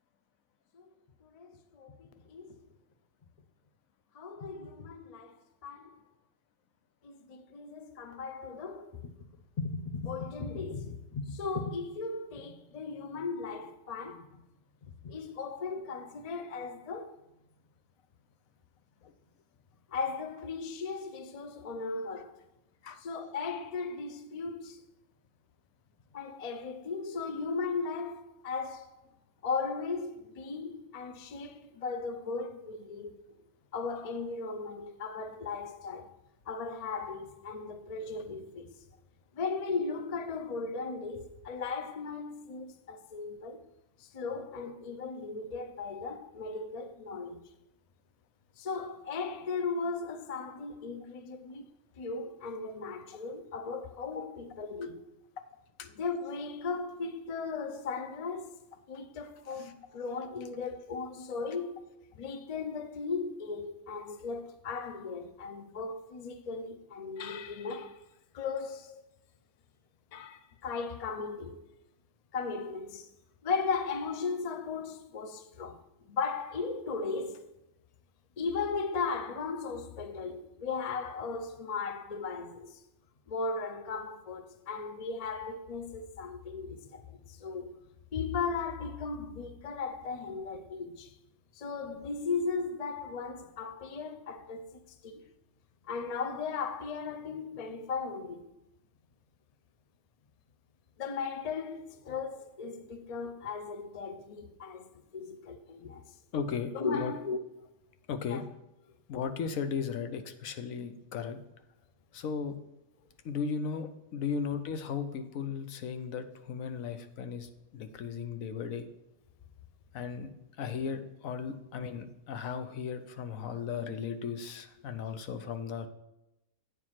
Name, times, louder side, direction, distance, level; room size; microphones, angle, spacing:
voice 1, 1.2-2.6 4.1-6.0 7.0-9.1 9.6-14.4 14.8-17.2 19.9-22.4 23.0-24.8 26.1-29.0 29.4-33.2 33.7-36.2 36.5-38.7 39.3-43.7 44.0-47.4 48.6-51.7 52.0-55.0 55.8-58.6 58.9-61.9 62.1-68.0 68.3-69.0 70.1-71.7 72.3-73.1 73.4-75.8 76.1-77.5 78.4-82.8 83.3-87.7 88.1-91.1 91.6-95.3 95.9-98.5 101.0-106.0 106.7-107.4 108.2-108.4, left 4 dB, 45° left, 0.5 m, -37 dB
voice 2, 106.3-107.1 108.1-108.4 109.1-111.4 112.1-112.5 113.2-118.9 119.9-120.3 120.6-125.9, left 6 dB, 80° left, 1.1 m, -36 dB
8.6 x 4.7 x 5.7 m
omnidirectional pair, 1.4 m